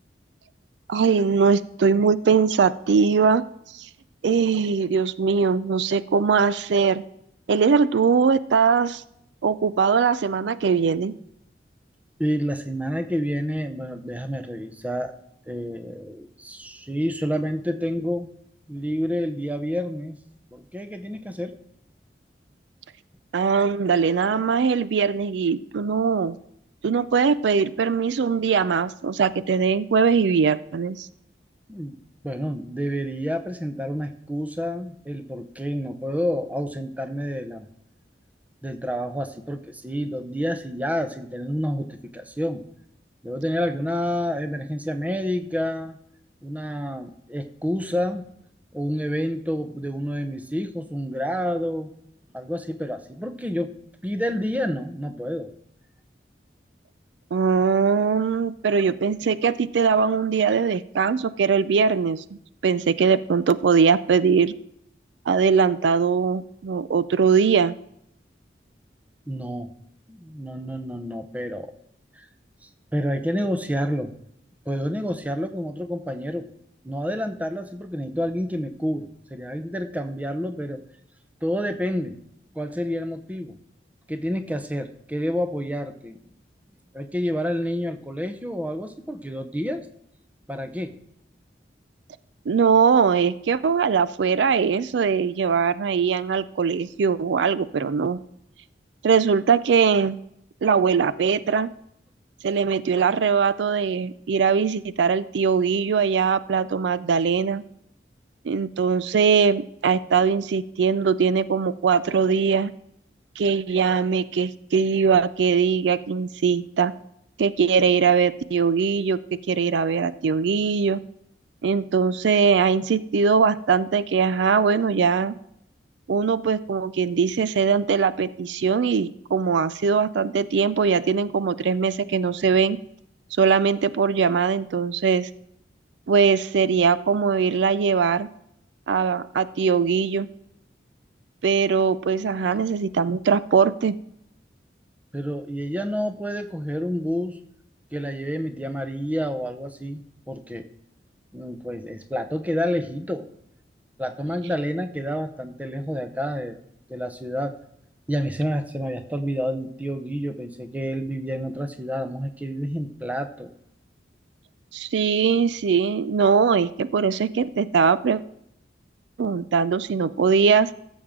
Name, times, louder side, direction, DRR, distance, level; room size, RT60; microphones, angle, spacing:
voice 1, 0.9-3.4 3.7-3.9 4.2-7.0 7.5-9.0 9.4-11.1 23.3-26.4 26.8-31.1 57.3-64.5 65.3-67.8 92.5-98.2 99.0-100.2 100.6-101.7 102.4-107.6 108.4-112.7 113.4-116.9 117.4-119.2 119.5-121.0 121.6-125.3 126.1-132.8 133.4-135.3 136.1-138.3 138.9-140.3 141.4-143.9 164.7-168.2 169.2-170.7, right 6 dB, 80° right, 16 dB, 0.4 m, -21 dB
voice 2, 12.2-15.1 15.5-18.3 18.7-20.2 20.5-21.6 31.7-32.0 32.2-37.7 38.6-42.6 43.2-46.0 46.4-48.3 48.7-51.9 52.3-53.7 54.0-55.5 69.3-69.7 70.1-71.7 72.2-72.3 72.6-74.1 74.7-76.5 76.8-80.8 81.4-82.2 82.5-83.6 84.1-86.2 86.9-89.8 90.5-91.0 145.1-147.4 147.9-150.7 151.3-153.3 154.0-156.6 156.9-157.6 158.1-163.5, equal, 10° right, 8 dB, 0.7 m, -29 dB
14.5 x 7.2 x 3.7 m, 0.75 s
head